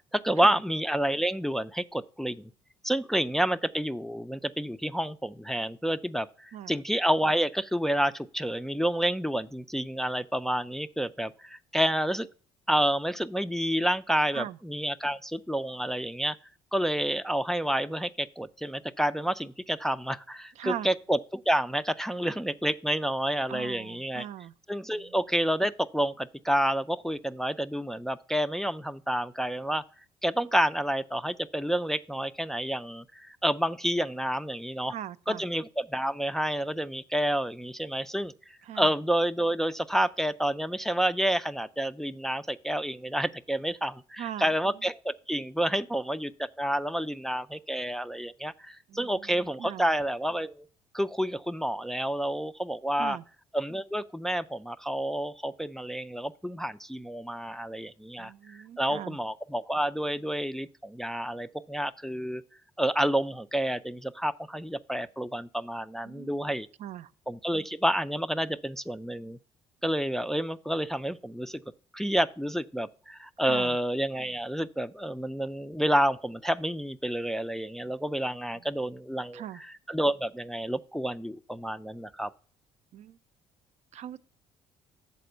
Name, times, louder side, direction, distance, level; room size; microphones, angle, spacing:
voice 1, 0.1-2.5 2.8-12.3 12.7-16.4 16.7-24.2 24.7-29.8 30.2-34.9 35.3-38.3 38.8-46.3 46.6-50.7 50.9-53.2 53.5-62.4 62.8-66.7 67.3-69.4 69.8-71.6 71.9-79.4 79.9-82.3, right 1 dB, 5° left, 0.4 m, -29 dB
voice 2, 20.6-20.9 23.5-24.5 24.9-25.2 30.4-30.5 34.9-35.4 38.6-38.9 44.2-44.8 48.9-49.9 53.0-53.2 58.2-59.2 66.0-66.4 66.8-67.1 73.4-73.8 78.5-78.6 79.3-79.6 82.9-83.2 83.9-84.2, right 11 dB, 60° right, 0.4 m, -40 dB
6.9 x 4.2 x 6.5 m
supercardioid pair, 65°, 13 cm